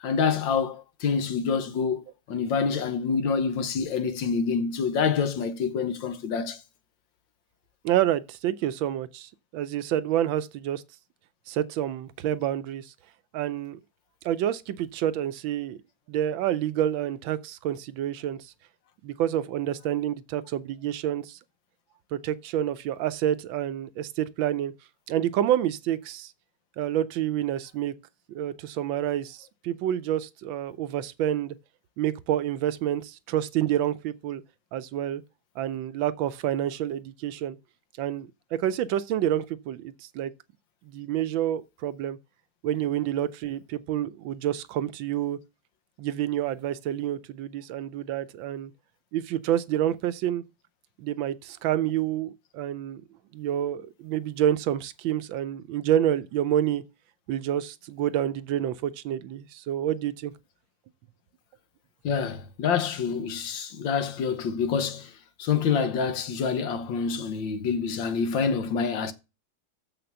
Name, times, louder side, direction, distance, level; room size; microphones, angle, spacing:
voice 1, 0.0-6.6 62.0-65.1 65.4-69.1, left 6 dB, 70° left, 1.7 m, -27 dB
voice 2, 7.8-10.8 11.5-12.9 13.3-13.8 14.2-15.8 16.1-18.5 19.0-21.4 22.1-24.7 25.1-26.3 26.8-27.9 28.3-31.5 32.0-34.4 34.7-35.2 35.6-37.6 38.0-40.3 40.9-42.2 42.6-45.4 46.0-48.7 49.1-50.4 51.0-53.0 53.3-56.8 57.3-60.3, right 11 dB, 80° right, 1.4 m, -28 dB
7.1 x 5.9 x 6.7 m
omnidirectional pair, 2.2 m